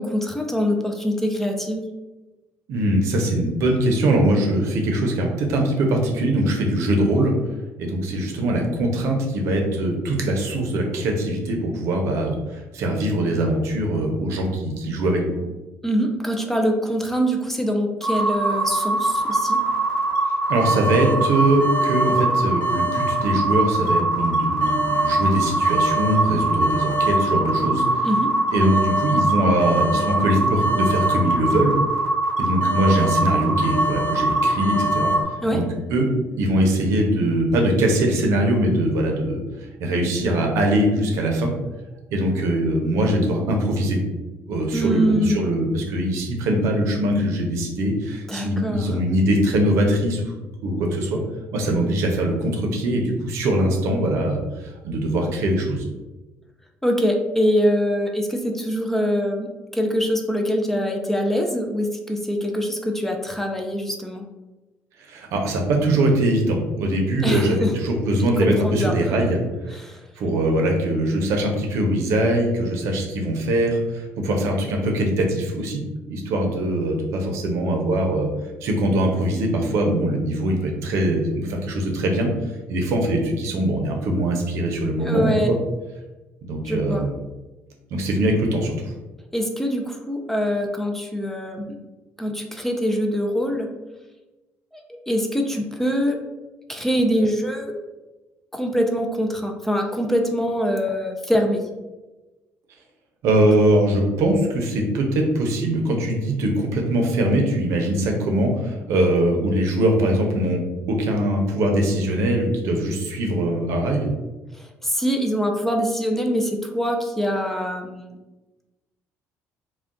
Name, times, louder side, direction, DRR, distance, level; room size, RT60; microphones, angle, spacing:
voice 1, 0.0-1.8 15.8-19.6 28.0-28.3 35.4-35.6 44.7-45.4 48.3-48.9 56.8-59.5 59.7-64.2 67.2-67.7 68.4-68.9 69.7-70.0 85.0-85.5 86.6-87.0 89.3-91.7 92.2-93.7 94.7-94.8 95.1-96.2 96.7-97.7 98.5-101.6 114.6-118.1, equal, 5° left, 2 dB, 0.3 m, -23 dB
voice 2, 2.7-7.4 7.8-15.2 20.5-28.1 28.5-31.8 32.4-35.1 35.5-35.6 35.9-36.1 36.4-39.4 39.8-41.5 42.1-44.0 44.5-50.3 50.6-51.2 51.5-54.4 54.8-55.8 65.1-69.4 70.2-75.8 76.1-78.3 78.6-82.3 82.7-85.6 86.4-87.1 87.9-88.9 103.2-110.6 110.9-114.1, right 1 dB, 75° right, 2 dB, 0.6 m, -22 dB
sound 1, 18.0-35.2, right 2 dB, 85° left, 0.9 m, -22 dB
sound 2, 20.6-23.9 24.6-27.9 28.6-31.9 32.6-35.9, left 1 dB, 50° left, 1.3 m, -34 dB
2.2 x 2.2 x 3.6 m, 1.1 s
cardioid pair, 115°, 5 cm